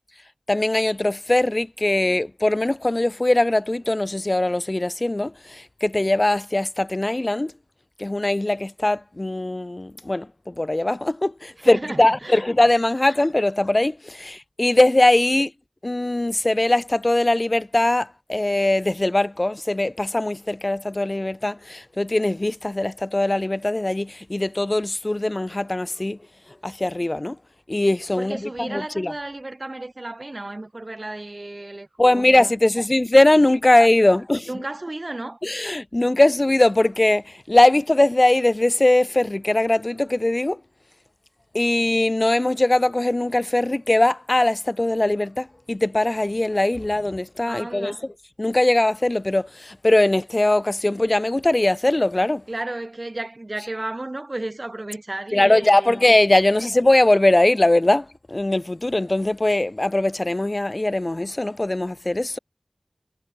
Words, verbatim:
También hay otro ferry que, por lo menos cuando yo fui, era gratuito, no sé si ahora lo seguirá siendo, que te lleva hacia Staten Island, que es una isla que está, mm, bueno, pues por allá abajo, cerquita, cerquita de Manhattan, pero está por ahí. Y desde ahí mm, se ve la Estatua de la Libertad eh, desde el barco, se ve, pasa muy cerca de la Estatua de la Libertad, entonces tienes vistas de la Estatua de la Libertad desde allí y de todo el sur de Manhattan así hacia arriba, ¿no? Y son Porque unas vistas subir a muy la Estatua chulas. de la Libertad merece la pena o es mejor verla de Pues lejos. mira, si te soy sincera, nunca he ido. Nunca has subido, ¿no? Nunca he subido porque la he visto desde ahí, desde ese ferry que era gratuito, que te digo, y no hemos llegado a coger nunca el ferry que va a la Estatua de la Libertad y te paras allí en la isla donde está y todo Anda. eso. Nunca he llegado a hacerlo, pero, pero en esta ocasión pues ya me gustaría hacerlo, claro. Claro, es que ya, ya que vamos, ¿no? Pues eso, aprovechar Claro, ya y... porque ya yo no sé si voy a volver a ir, la verdad, en el futuro. Entonces pues aprovecharemos y, ha- y haremos eso, ¿no? Podemos hacer eso.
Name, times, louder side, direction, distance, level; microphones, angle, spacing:
voice 1, 0.5-7.5 8.0-15.5 15.8-26.2 26.6-27.4 27.7-29.1 32.0-34.6 35.4-40.6 41.5-47.9 48.4-52.4 55.3-62.4, left 1 dB, 40° left, 3.3 m, -20 dB
voice 2, 11.6-12.4 28.2-32.3 32.7-32.8 34.1-34.2 34.5-35.4 47.5-48.0 52.5-55.9 56.5-56.7, right 2 dB, 50° right, 4.0 m, -33 dB
wide cardioid pair, 45°, 0 cm